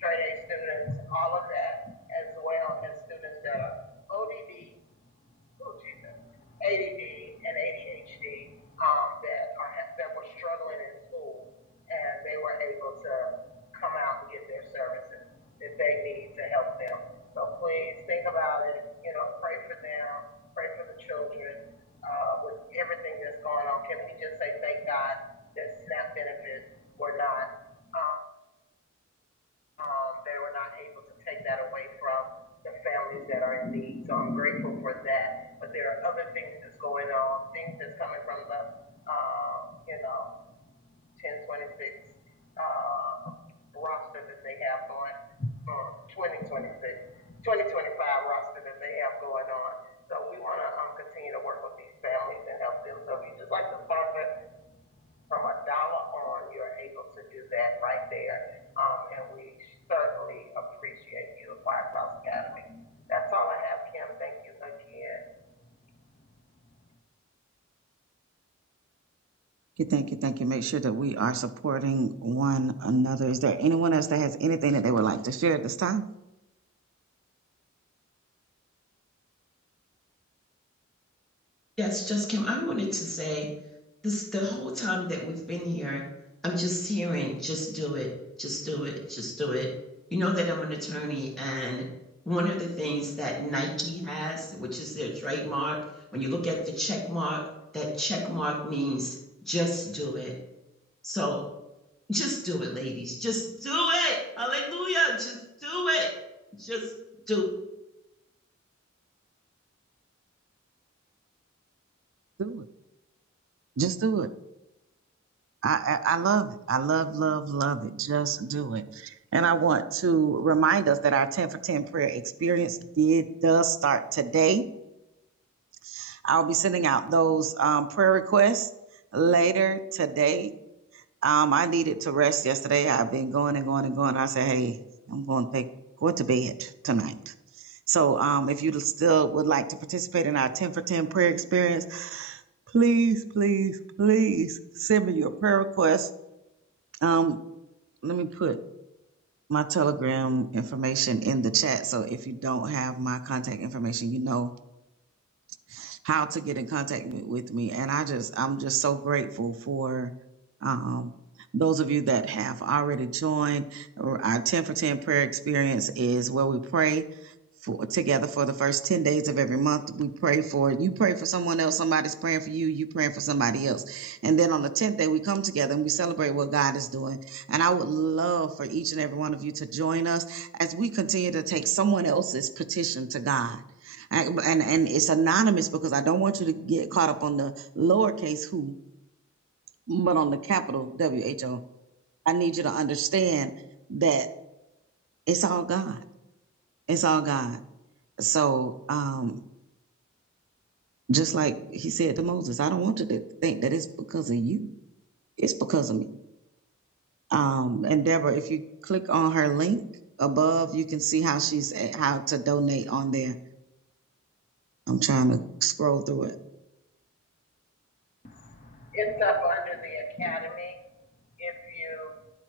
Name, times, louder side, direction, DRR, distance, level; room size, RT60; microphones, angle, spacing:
voice 1, 0.0-1.8 2.1-3.7 4.1-4.7 5.6-6.1 6.6-11.4 11.9-13.3 13.7-15.2 15.6-17.0 17.3-20.2 20.6-21.6 22.0-25.2 25.6-26.6 27.0-27.5 27.9-28.2 29.8-30.9 31.2-32.3 32.6-38.6 39.1-40.3 41.2-41.9 42.6-43.3 43.7-47.0 47.3-49.7 50.1-54.3 55.3-57.0 57.3-62.8 63.1-65.2 218.2-220.8 221.4-222.1, left 2 dB, 40° left, 2 dB, 0.8 m, -32 dB
voice 2, 69.8-76.0 112.4-112.6 113.8-114.3 115.6-124.6 125.8-128.7 129.1-130.5 131.2-134.8 135.1-135.7 136.0-137.3 137.9-142.4 142.7-146.1 147.0-147.4 148.0-148.6 149.5-154.5 155.7-160.1 160.6-161.1 161.5-167.1 167.6-188.8 189.9-191.6 192.3-193.5 193.9-194.3 195.3-196.0 196.9-197.6 198.2-199.4 201.1-204.7 205.4-206.1 207.3-209.8 210.2-213.4 214.9-216.3, right 6 dB, 75° right, 13 dB, 0.4 m, -25 dB
voice 3, 81.8-83.5 84.0-86.0 86.4-88.1 88.4-89.7 90.1-91.9 92.2-95.8 96.1-97.5 97.7-99.2 99.4-100.4 101.0-101.4 102.1-106.1 106.6-106.9 107.3-107.5, equal, ahead, -3 dB, 1.5 m, -30 dB
10.5 x 4.1 x 4.6 m, 0.93 s
head